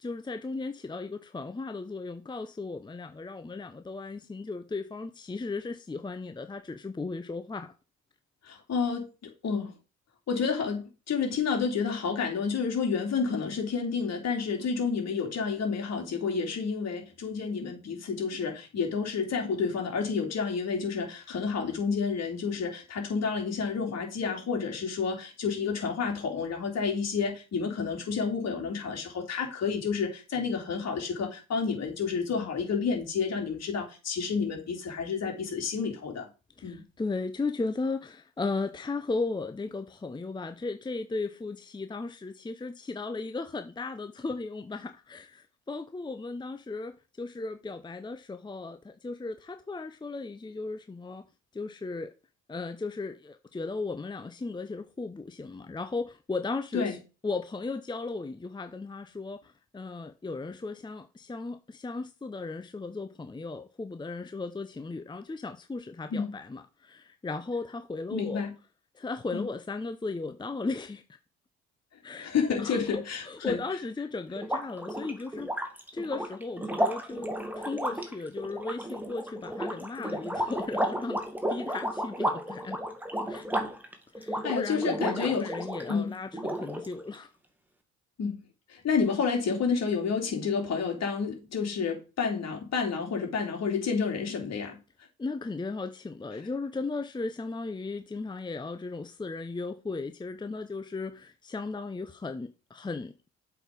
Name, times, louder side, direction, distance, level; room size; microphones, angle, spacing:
voice 1, 0.0-7.7 36.6-51.2 51.5-52.1 52.5-57.0 57.2-68.4 68.9-71.0 72.0-75.5 75.9-82.8 83.3-83.4 84.1-87.3 95.2-103.3, left 3 dB, 15° left, 0.7 m, -36 dB
voice 2, 8.4-9.1 9.4-9.7 10.3-36.3 36.6-36.8 56.7-57.0 66.1-66.3 68.1-68.5 69.3-69.4 72.2-73.6 84.4-85.5 85.9-86.1 88.2-88.4 88.7-94.8, left 5 dB, 55° left, 3.3 m, -30 dB
sound 1, 74.4-86.0 86.3-87.1, equal, 5° right, 1.9 m, -33 dB
7.9 x 4.8 x 5.4 m
supercardioid pair, 65°, 31 cm